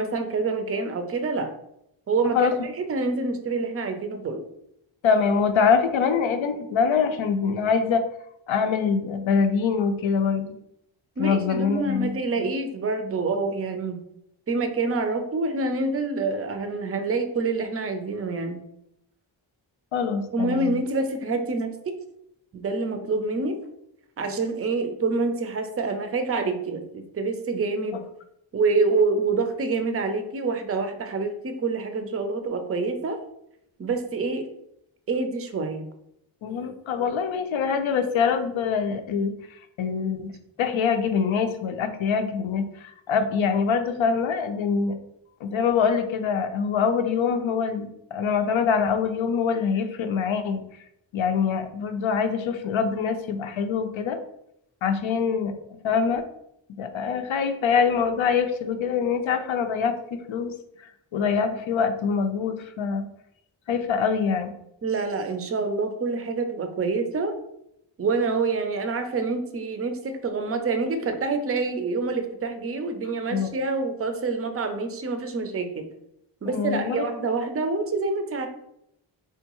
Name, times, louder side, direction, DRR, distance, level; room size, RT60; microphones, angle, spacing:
voice 1, 0.0-1.5 2.1-4.4 11.2-14.0 14.5-18.6 20.3-21.8 22.5-23.6 24.2-28.0 28.5-33.2 33.8-34.4 35.1-35.9 64.8-67.3 68.0-75.9 76.4-78.5, right 3 dB, 30° right, 7 dB, 0.5 m, -27 dB
voice 2, 5.0-8.0 8.5-10.5 11.2-12.2 19.9-20.8 36.4-39.3 39.8-45.0 45.4-50.6 51.1-54.2 54.8-55.5 55.8-56.2 56.8-60.5 61.1-63.0 63.7-64.5 73.3-73.5 76.4-77.0, left 6 dB, 70° left, 8 dB, 0.5 m, -24 dB
3.6 x 2.2 x 2.9 m, 0.78 s
wide cardioid pair, 65°, 49 cm